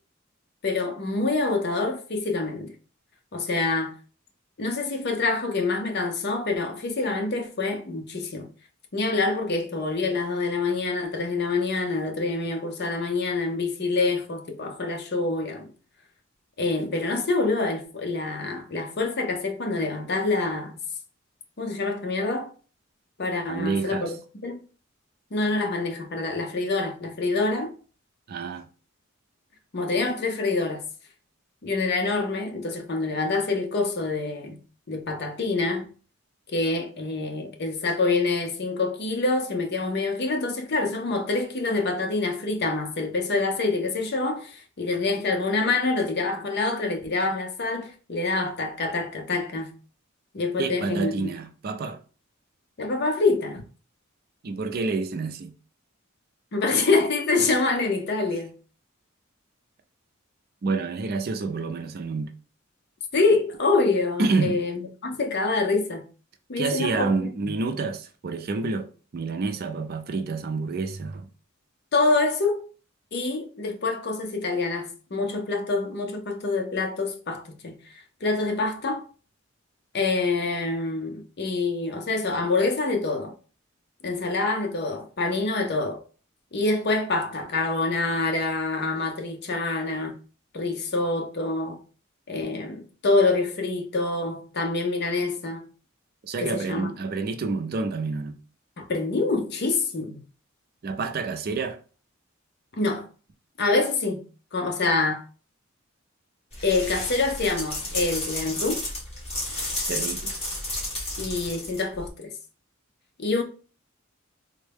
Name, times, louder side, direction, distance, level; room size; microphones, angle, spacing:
voice 1, 0.6-2.7 3.3-3.9 4.6-8.5 8.9-15.7 16.6-20.8 21.6-22.5 23.2-24.2 24.4-24.6 25.3-27.7 29.7-30.8 31.6-34.6 34.9-35.9 36.5-49.7 50.3-51.3 52.8-53.6 56.5-58.5 63.1-66.0 66.5-67.3 71.9-72.6 73.1-79.0 79.9-83.3 84.0-86.0 86.5-90.1 90.5-91.8 92.3-95.6 96.4-96.9 98.8-100.2 102.8-103.1 103.6-104.3 104.5-105.2 106.6-108.8 111.2-112.3 113.2-113.4, left 3 dB, 55° left, 0.7 m, -26 dB
voice 2, 23.5-24.1 28.3-28.7 50.6-52.0 54.4-55.5 60.6-62.3 64.2-64.6 66.6-71.3 96.2-98.4 100.8-101.8 109.9-110.3, right 4 dB, 50° right, 0.4 m, -28 dB
sound 1, 106.5-112.1, left 1 dB, 30° left, 1.4 m, -32 dB
3.5 x 2.1 x 3.4 m
head